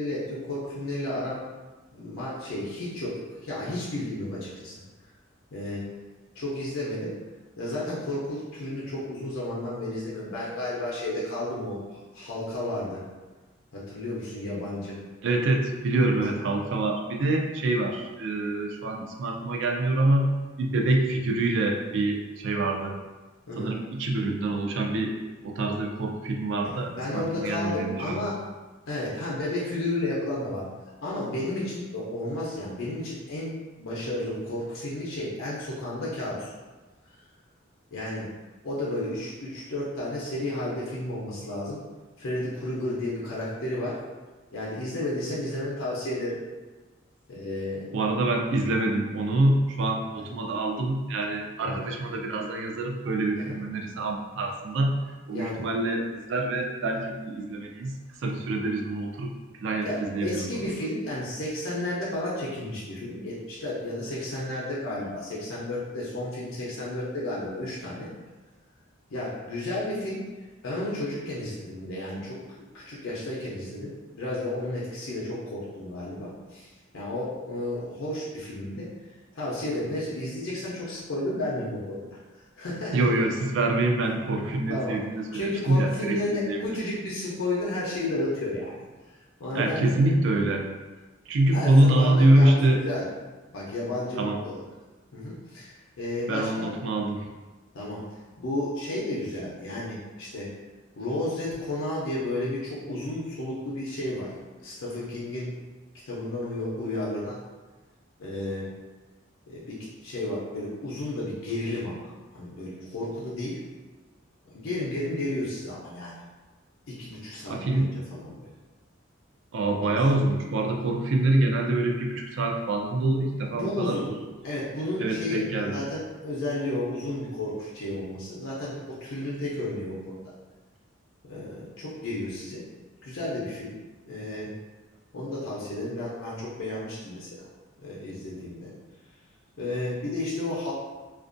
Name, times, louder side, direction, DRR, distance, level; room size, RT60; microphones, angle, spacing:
voice 1, 0.0-1.4 1.9-4.7 5.5-5.8 6.3-7.2 7.6-13.0 13.7-15.0 23.5-23.7 26.6-28.4 28.9-30.7 31.0-36.5 37.1-37.2 37.9-38.3 38.6-41.8 42.2-44.0 44.5-46.4 47.3-47.9 50.2-50.3 51.6-51.8 53.4-53.6 55.3-55.6 59.8-68.1 69.1-70.2 70.6-78.9 79.4-83.1 84.7-85.0 85.3-88.8 89.4-90.0 91.5-93.1 93.5-94.6 95.1-96.7 97.7-98.0 98.4-100.5 101.0-104.3 104.6-105.5 106.1-107.4 108.2-108.7 109.5-113.6 114.5-116.2 116.9-118.4 123.5-124.1 124.4-130.3 131.3-132.6 133.0-133.7 134.1-134.5 135.1-137.5 137.8-138.7 139.6-140.7, left 1 dB, 85° left, -6 dB, 0.5 m, -32 dB
voice 2, 15.2-20.3 20.6-23.0 23.6-25.2 25.4-28.3 47.9-54.9 55.3-57.9 58.2-59.3 59.6-60.5 82.9-86.7 89.5-90.6 91.3-92.8 94.2-94.4 96.3-97.3 117.5-117.9 119.5-124.0 125.0-125.8, right 2 dB, 65° right, 1 dB, 0.4 m, -25 dB
2.4 x 2.1 x 2.5 m, 1.2 s
head